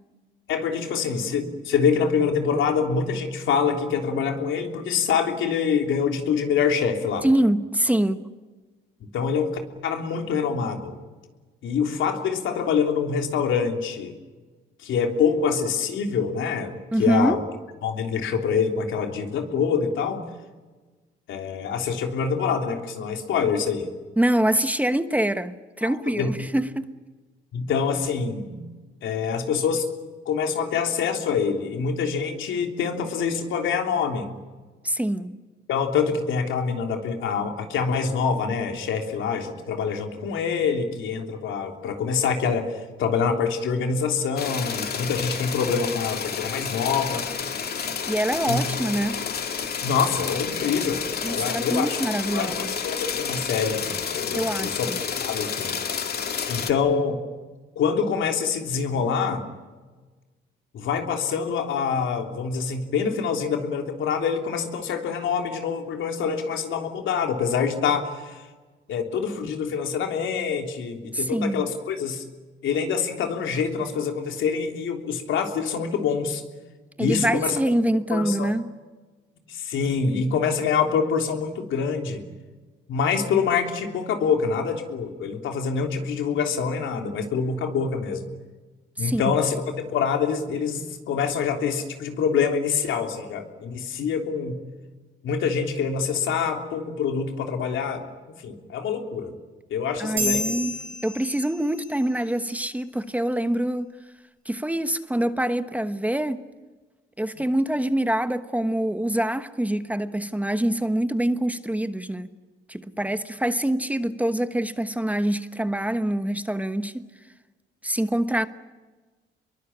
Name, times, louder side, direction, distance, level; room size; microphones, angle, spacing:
voice 1, 0.5-7.3 9.0-11.0 11.6-14.2 14.8-17.4 17.8-20.3 21.3-23.9 25.8-26.3 27.5-28.6 29.0-29.9 30.3-34.3 35.7-47.2 48.5-48.6 49.8-52.0 52.3-54.9 55.2-55.8 56.5-57.2 57.8-59.4 60.7-68.4 68.9-72.2 72.6-76.4 77.0-77.6 78.1-78.5 79.5-82.3 82.9-88.2 89.0-94.6 95.2-98.1 98.4-99.3 99.7-100.4, left 6 dB, 80° left, 3.5 m, -25 dB
voice 2, 7.2-8.2 16.9-17.4 24.2-26.9 34.8-35.4 48.0-49.2 51.2-52.8 54.3-55.0 71.1-71.7 77.0-78.7 89.0-89.2 100.0-103.9 104.4-106.4 107.2-112.3 112.7-117.0 117.8-118.5, right 1 dB, 5° right, 1.2 m, -25 dB
sound 1, 44.4-56.7, left 6 dB, 50° left, 2.4 m, -30 dB
sound 2, 100.2-102.0, equal, 75° right, 4.5 m, -30 dB
27.0 x 23.0 x 8.8 m
cardioid pair, 90°, 20 cm